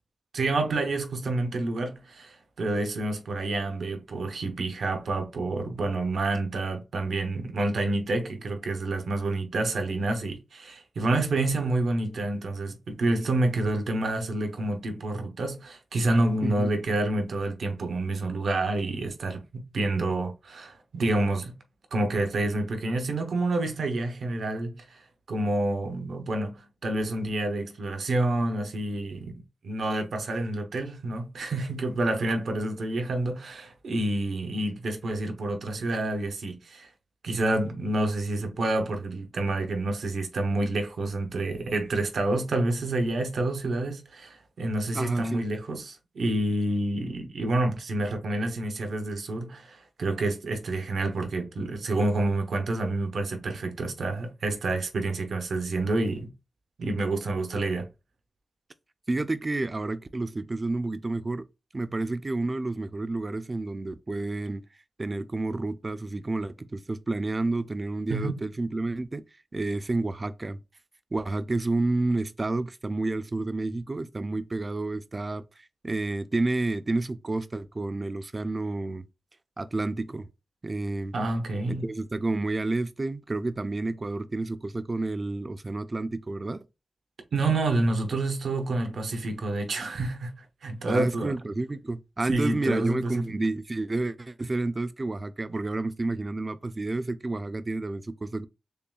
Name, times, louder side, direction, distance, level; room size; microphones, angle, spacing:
voice 1, 0.3-21.5 21.9-25.0 25.3-36.9 37.2-56.3 56.8-57.9 68.1-68.3 81.1-81.9 87.3-91.3 92.3-93.2, right 2 dB, 90° right, 0.9 m, -28 dB
voice 2, 44.9-45.5 59.1-61.5 61.7-64.7 65.0-70.6 71.1-79.1 79.6-80.3 80.6-81.1 81.7-86.7 90.9-98.5, right 2 dB, 25° right, 0.3 m, -30 dB
6.6 x 2.3 x 2.3 m
wide cardioid pair, 180°, 0 cm